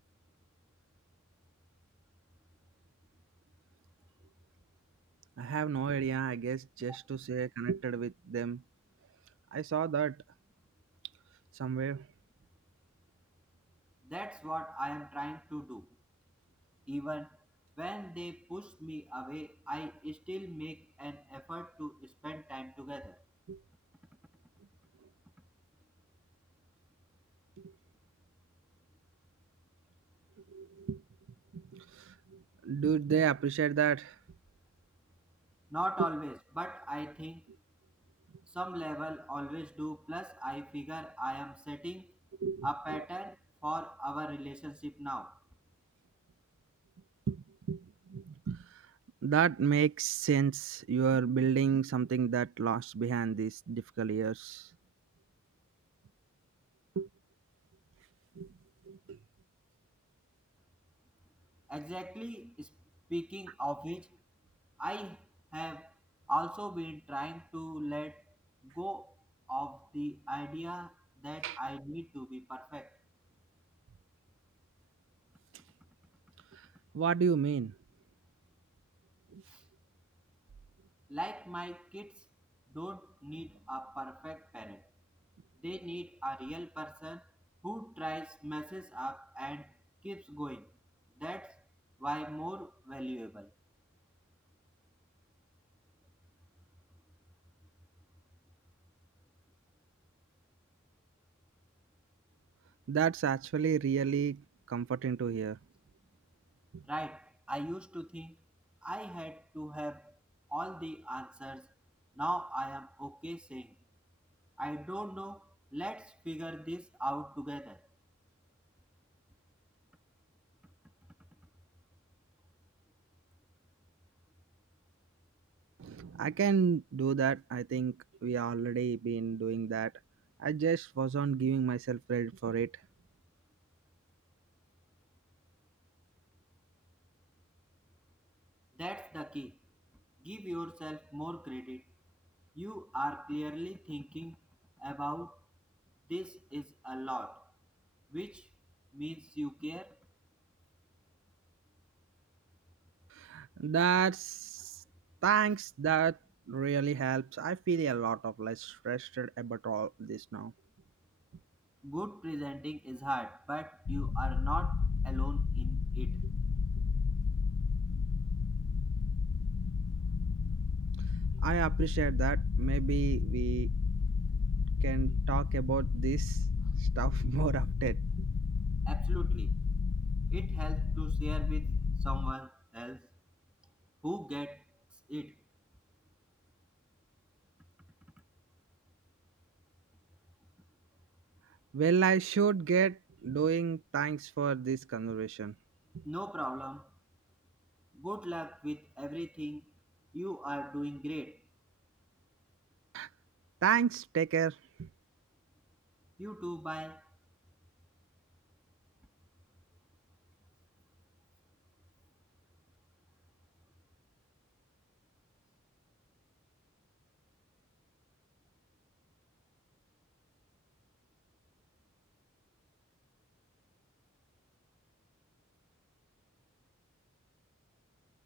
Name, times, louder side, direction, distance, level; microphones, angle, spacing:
voice 1, 5.4-8.6 9.5-10.2 11.6-12.0 23.5-23.6 30.5-31.0 31.5-32.1 32.6-34.2 42.4-42.7 47.3-47.4 47.7-47.8 48.1-48.6 49.2-54.7 57.0-57.1 58.4-58.5 58.9-59.0 71.4-71.6 76.5-76.6 76.9-77.7 79.3-79.4 102.9-104.4 104.7-105.6 125.8-128.0 128.2-129.9 130.4-132.7 153.1-154.8 155.2-156.2 156.5-160.5 171.4-173.7 174.8-176.4 176.8-178.3 191.7-195.5 202.9-203.1 203.6-204.9, right 7 dB, 60° right, 0.3 m, -31 dB
voice 2, 14.0-15.9 16.9-17.4 17.8-23.2 35.7-37.5 38.5-42.1 42.6-45.4 61.7-62.7 63.1-64.2 64.8-65.9 66.3-68.2 68.6-69.1 69.5-73.0 79.5-79.6 81.1-82.2 82.7-84.9 85.6-87.3 87.6-89.8 90.0-90.7 91.2-91.6 92.0-93.5 106.8-108.4 108.8-110.1 110.5-111.7 112.1-113.7 114.6-117.9 138.7-139.6 140.2-141.8 142.5-144.4 144.8-145.4 146.0-147.5 148.1-148.5 148.9-150.0 161.8-166.2 178.8-179.6 180.3-181.7 182.0-183.1 184.0-184.6 185.1-185.4 196.0-196.9 197.9-199.7 200.1-201.4 206.2-207.1, right 1 dB, 5° right, 1.6 m, -40 dB
sound 1, 163.9-182.3, left 5 dB, 65° left, 0.4 m, -31 dB
head